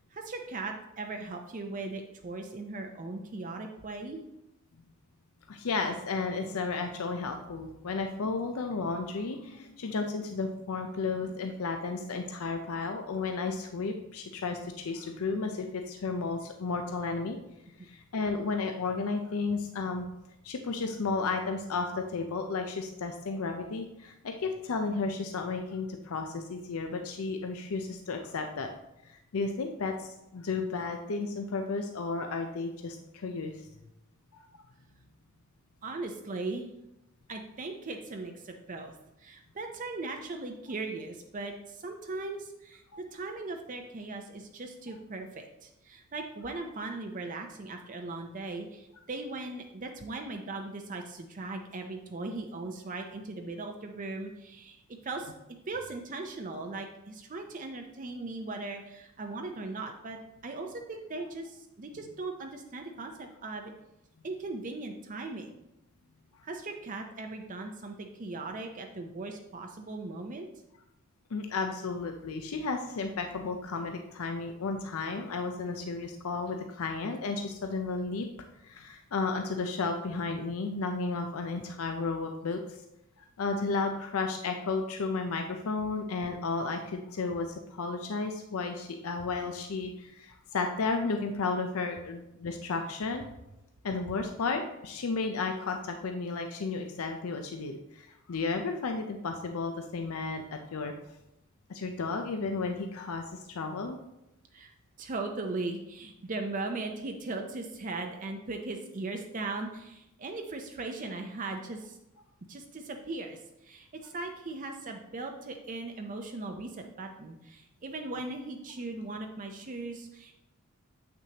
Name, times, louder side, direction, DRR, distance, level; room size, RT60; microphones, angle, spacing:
voice 1, 0.1-4.2 35.8-36.7 37.3-42.8 43.1-55.3 55.7-63.7 64.2-65.5 66.4-70.5 104.5-104.7 105.0-112.0 112.5-120.3, right 3 dB, 40° right, 3 dB, 0.5 m, -38 dB
voice 2, 5.5-17.4 17.8-20.1 20.4-28.7 29.1-33.7 34.3-34.4 42.9-43.0 71.3-78.3 78.6-82.8 83.4-93.2 93.8-100.9 101.7-104.0, left 4 dB, 80° left, 5 dB, 0.5 m, -33 dB
7.8 x 6.0 x 2.9 m, 0.88 s
head